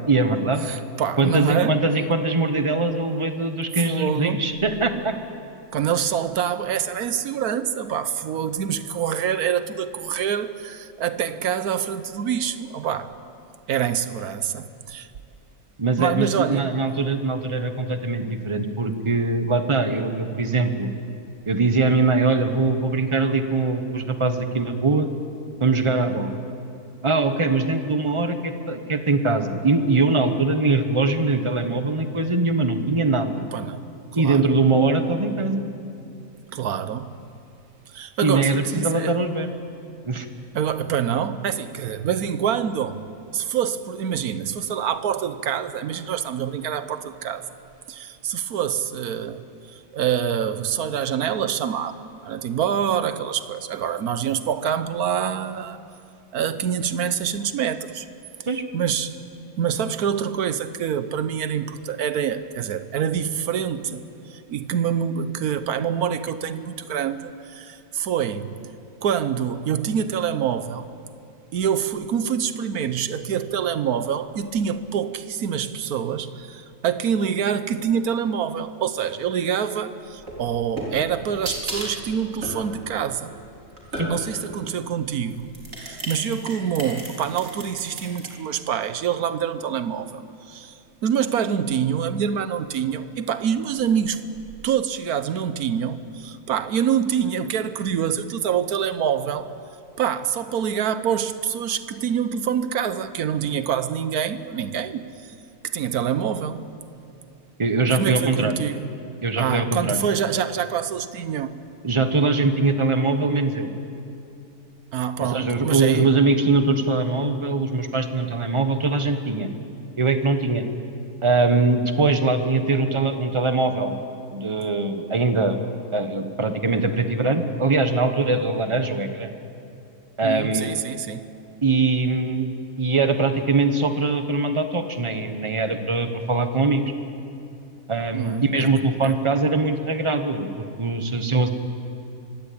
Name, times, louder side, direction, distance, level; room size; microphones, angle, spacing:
voice 1, 0.1-0.7 1.2-5.1 15.8-20.9 21.5-25.1 25.6-26.4 27.0-33.4 34.1-35.7 38.2-39.5 40.1-40.3 58.5-58.6 84.0-84.1 107.6-108.6 109.2-110.0 111.8-113.7 115.2-119.5 120.0-120.6 121.2-124.0 124.3-125.6 125.9-129.3 130.2-130.7 131.6-132.5 132.8-136.8 137.9-141.5, right 3 dB, 20° right, 1.1 m, -22 dB
voice 2, 0.6-1.8 3.8-4.5 5.7-13.2 13.7-15.1 16.0-16.8 18.8-18.9 33.5-33.8 34.1-34.5 36.5-37.1 37.9-39.2 40.5-43.0 43.3-47.5 47.9-49.4 49.7-55.8 56.3-58.1 58.7-59.2 59.6-68.6 69.0-70.9 71.5-83.4 84.1-94.2 94.6-99.5 100.0-105.1 105.6-106.6 107.9-108.9 109.3-111.6 114.9-116.1 130.2-131.2 138.1-138.7 139.0-139.1, right 8 dB, 75° right, 1.3 m, -26 dB
sound 1, 80.1-84.5 85.2-88.3, right 1 dB, 55° right, 3.7 m, -34 dB
24.0 x 16.5 x 8.7 m
omnidirectional pair, 1.6 m